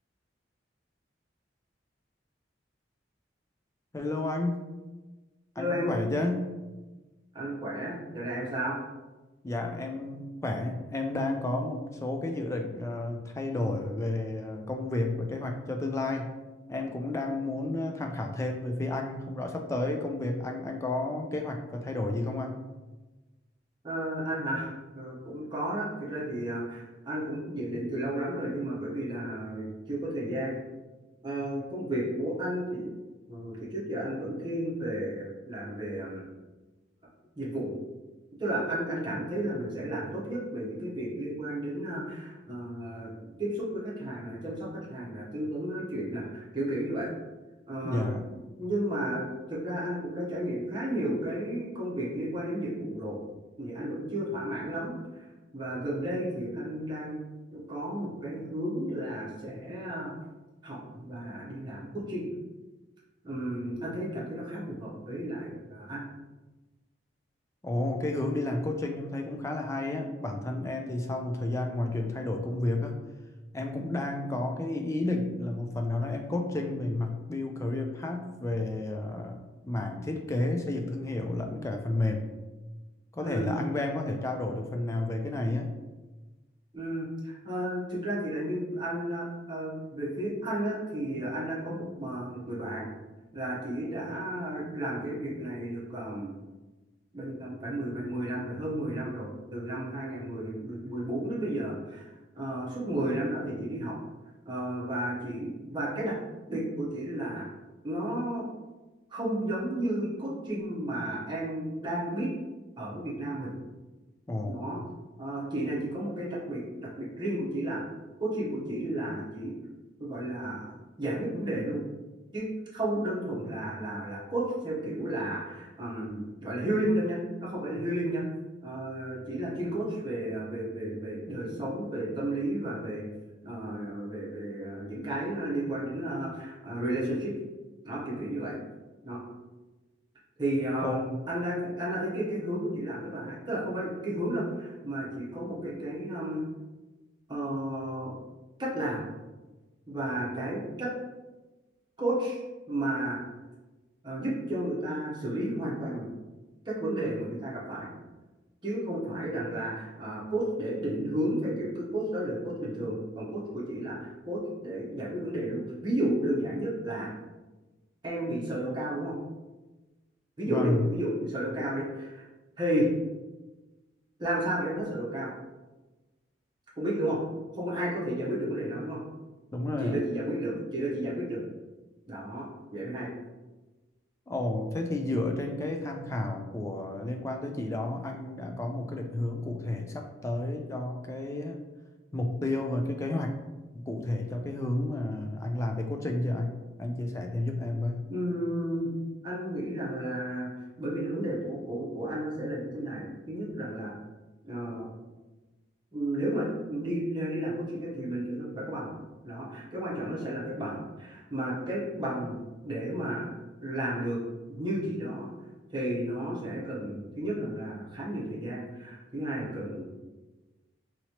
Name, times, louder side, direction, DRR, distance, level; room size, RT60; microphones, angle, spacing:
voice 1, 3.9-4.6 5.6-6.5 9.4-16.3 16.7-22.6 47.8-48.3 67.6-73.0 73.5-79.4 79.7-82.3 83.1-85.7 114.3-114.8 140.8-141.2 170.4-170.9 179.5-180.0 184.3-191.6 192.1-193.3 193.7-196.5 196.8-198.0, left 2 dB, 15° left, 3 dB, 0.3 m, -31 dB
voice 2, 5.6-5.9 7.3-8.8 23.8-30.6 31.2-32.9 33.3-36.2 37.4-37.8 38.4-47.1 47.7-48.1 48.6-53.2 53.6-54.9 55.5-57.2 57.5-60.1 60.6-62.3 63.2-66.0 83.2-83.6 86.7-92.9 93.3-96.3 97.1-104.0 104.5-106.2 106.5-107.5 107.8-108.5 109.1-112.3 112.8-113.6 114.5-114.8 115.2-117.8 118.2-119.5 120.0-120.7 121.0-121.8 122.3-128.2 128.6-133.1 133.4-137.3 137.8-138.6 139.0-139.2 140.4-146.4 147.3-148.1 148.6-149.0 149.9-150.9 152.0-152.4 152.7-153.2 154.0-156.1 156.6-157.9 158.6-167.1 168.0-169.2 170.4-172.2 172.6-172.9 174.2-175.3 176.8-177.2 177.6-179.0 179.8-181.4 182.1-183.1 198.1-198.9 199.2-200.5 200.8-203.9 204.4-204.9 205.9-208.9 209.2-212.4 212.6-213.3 213.6-214.2 214.5-215.3 215.7-219.8, right 1 dB, 25° right, -6 dB, 0.8 m, -33 dB
3.0 x 2.8 x 2.8 m, 1.2 s
head